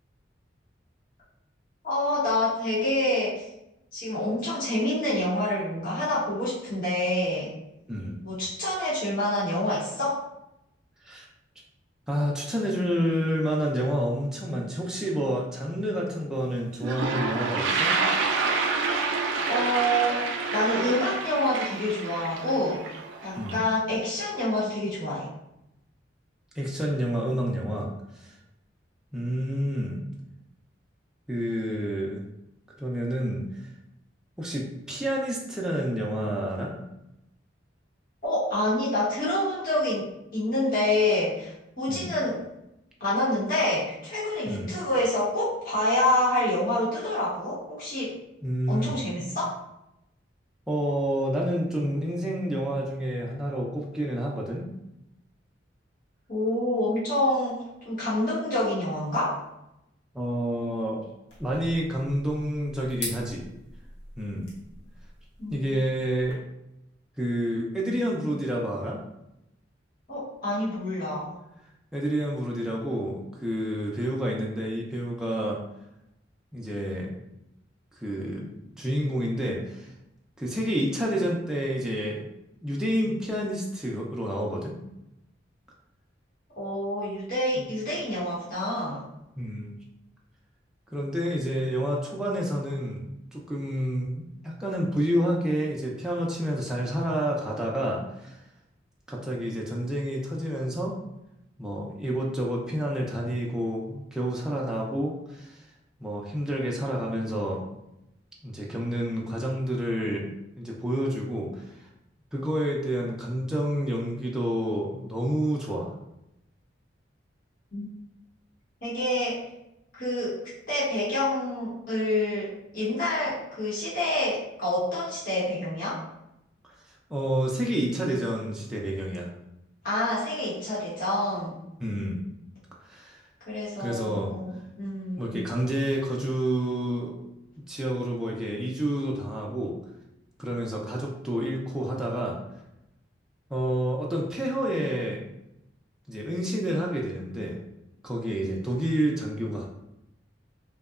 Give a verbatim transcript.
어, 나 되게 지금 엄청 재밌는 영화를 뭔가 하나 보고 싶은데, 음. 뭐 추천해 줄 만한 영화 있어? 아, 추천해줄 만한 영화 엄청 많지. 혹시 뭐 장르 같은 거는 좋아하는 영화가 있어? 어, 나는 음악 영화도 되게 좋아하고, 음. 약간 액션 영화도 되게 좋아해. 액션 영화, 음악 영화. 음, 그, 그러면은 혹시 피아니스트라는 영화 알아? 어, 아니, 나 들어본 적이 있- 있는데, 음. 보지는 않았는데, 최근에 음. 유튜브에서 꼭 봐야 할 영화로 뜨더라고. 혹시 엄청 음. 재밌어? 어, 나는 좀 인생 영화 중에 하나로 꼽기는 하거든. 오, 엄청 좀 감동적인 영화인가? 어, 많이 감동적이긴 하지. 음. 음. 이게 그 에드리안 브로디라고 알아? 어, 아니, 몰라. 에드리안 브로디라고 그 배우가 있는데 이 배우가 이제 그 주인공인데 그 세계 이 차 대전 때 이제 유대인 피아니스트로 나오거든. 어, 유대, 유대인 영화구나. 음. 그런데 이제 영화 초반에서는 조금 약간은 부유하게 이제 피아노 치면서 잘 살아가다가 갑자기 이제 전쟁이 터지면서 뭐 이곳저곳 피난을 다니고 겨우 살아나고 뭐 힘들게 살아가면서 이제 겪는 과정들을 이제 보여주고 그거에 대한 감정 연기도 너무 좋아. 음. 되게 그, 그때 배경을 옛날 그 시대가 어떤 시대의 배경이야? 어, 세계 이 차 대전 시대 배경이야. 아, 세계 이 차 대전. 음. 그래서 그래서 어, 뭐 이렇게 음, 강제 거주 지역으로 뭐 이렇게 이주도 당하고 그러면서 가족도 잃고 하다가 어, 어떤 폐허에 이제 은신을 하게 되는데 거기에 이제 독일 장교가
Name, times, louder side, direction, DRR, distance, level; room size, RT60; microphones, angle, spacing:
voice 1, 1.8-3.4 3.9-7.5 8.2-10.2 19.4-20.2 20.5-22.8 23.2-25.3 38.2-40.0 40.3-42.4 43.0-48.1 48.7-49.6 56.3-57.5 57.8-59.4 65.4-65.7 70.1-71.3 86.6-89.0 117.7-117.9 118.8-119.4 120.0-120.4 120.7-126.0 129.8-131.6 133.5-134.5 134.8-135.4, left 1 dB, 50° left, -10 dB, 1.0 m, -27 dB
voice 2, 12.1-18.0 23.4-23.6 26.6-27.9 28.2-28.3 29.1-30.0 31.3-32.2 32.8-33.4 34.4-36.8 41.9-42.1 44.5-44.7 48.4-49.0 50.7-54.7 60.1-61.0 61.4-63.5 64.2-64.5 65.5-66.4 67.2-69.0 71.9-75.6 76.5-77.2 78.0-79.9 80.4-82.2 82.6-84.8 87.5-87.7 89.4-89.8 90.9-93.0 93.3-98.4 99.1-101.0 101.6-105.6 106.0-107.6 108.4-111.7 112.3-115.9 127.1-129.3 131.8-132.2 132.8-133.2 133.8-134.3 135.2-137.2 137.7-139.7 140.4-142.4 143.5-145.2 146.1-147.6 148.0-149.7, equal, 5° right, -4 dB, 0.3 m, -29 dB
Toilet flush, 16.4-16.5 16.7-23.6, right 4 dB, 85° right, 0.3 m, -28 dB
sound 1, 61.3-66.3, left 2 dB, 75° left, 1.0 m, -43 dB
2.7 x 2.2 x 2.3 m, 0.86 s
head